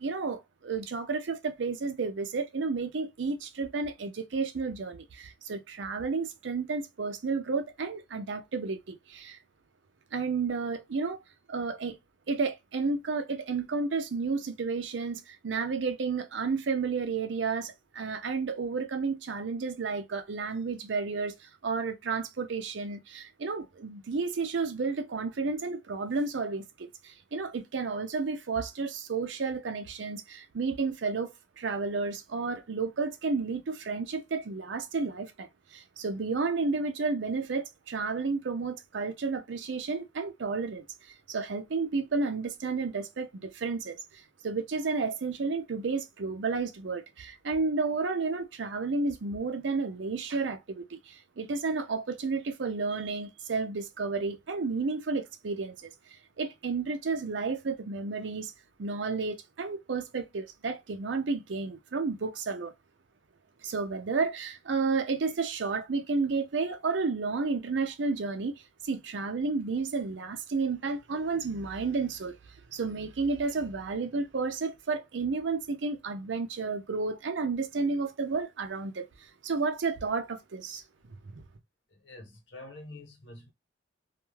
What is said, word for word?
you know uh, geography of the places they visit, you know making each trip an educational journey. So traveling strengthens personal growth and adaptability. And uh, you know uh, it it, enco- it encounters new situations, navigating unfamiliar areas, uh, and overcoming challenges like uh, language barriers or transportation. You know these issues build confidence and problem solving skills. You know it can also be foster social connections. Meeting fellow f- travelers or locals can lead to friendship that last a lifetime. So, beyond individual benefits, traveling promotes cultural appreciation and tolerance. So, helping people understand and respect differences. So, which is an essential in today's globalized world. And overall, you know, traveling is more than a leisure activity. It is an opportunity for learning, self discovery, and meaningful experiences. It enriches life with memories, knowledge, and perspectives that cannot be gained from books alone. So, whether uh, it is a short weekend gateway or a long international journey, see, traveling leaves a lasting impact on one's mind and soul. So, making it as a valuable pursuit for anyone seeking adventure, growth, and understanding of the world around them. So, what's your thought of this? Yes, traveling is much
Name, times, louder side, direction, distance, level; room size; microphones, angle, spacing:
voice 1, 0.0-9.4 10.1-11.2 11.5-12.0 12.3-58.5 58.8-62.7 63.6-72.4 72.7-80.8 81.3-81.4, right 4 dB, 70° right, 0.5 m, -32 dB
voice 2, 81.9-83.5, left 2 dB, 65° left, 0.9 m, -47 dB
2.5 x 2.3 x 3.0 m
head